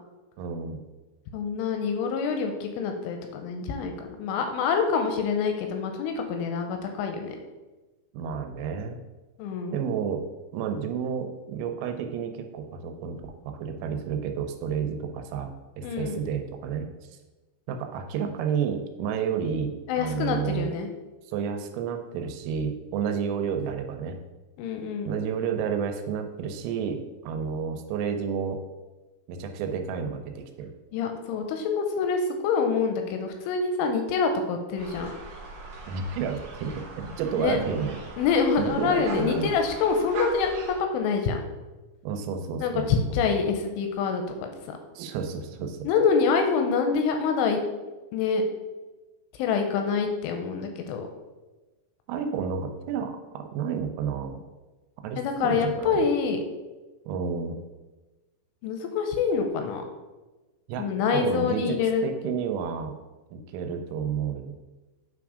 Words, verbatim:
うん。そんなにごろより大きくなったりとかないんじゃないかな。まあ、まあ、あるかもしれないけど、まあ、とにかく値段が高いよね。まあね。うん。でも、まあ自分も業界的に結構パソコンとか触れたりするけど、ストレージとかさ、うん。エスエスディー とかね。なんか明らかに前より、あ、あ安くなってるよのね。そう安くなってるし、同じ容量であればね。うんうん。同じ容量であれば安くなってるし、あのストレージもめちゃくちゃでかいのが出てきてる。いや、そう、私もそれすごい思うんだけど、普通にさ、にテラとか売ってるじゃん。にテラ売ってるよね。ちょっと笑ね。うよね。ね、まだにテラ。洗うよね。にテラ、しかもそんなに高くないじゃん。うん、そうそうなんかちっそうそう。ちゃい エスディー カードとかでさ。そうそうそうそう。なのに iPhone なんでまだね、テラいかないって思うんだけど。iPhone なんかテラ、あ、ないのかな。ありえ、だからやっぱそうじゃない？りうん。難しいのかな。いや、その多内蔵分技術に入れる。的にはいけると思うよ。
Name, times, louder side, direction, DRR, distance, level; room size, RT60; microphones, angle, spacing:
voice 1, 0.4-0.8 8.1-9.0 9.7-10.3 10.5-16.9 17.7-20.7 21.3-24.2 25.1-28.6 29.3-30.7 35.9-38.0 38.6-39.6 42.0-42.8 45.0-45.8 52.1-54.4 55.0-56.0 57.1-57.6 60.7-62.9 63.3-64.6, right 7 dB, 85° right, 6 dB, 3.3 m, -31 dB
voice 2, 1.3-7.4 9.4-9.8 15.8-16.2 19.9-20.9 24.6-25.1 30.9-35.1 37.3-37.6 38.2-40.5 40.8-41.4 42.6-44.8 45.8-47.6 48.1-48.4 49.3-51.1 55.1-56.4 58.6-59.8 60.8-62.0, left 5 dB, 80° left, 5 dB, 2.8 m, -26 dB
sound 1, 34.8-40.8, right 2 dB, 70° right, 1.5 m, -41 dB
8.7 x 3.5 x 4.9 m, 1.2 s
omnidirectional pair, 5.9 m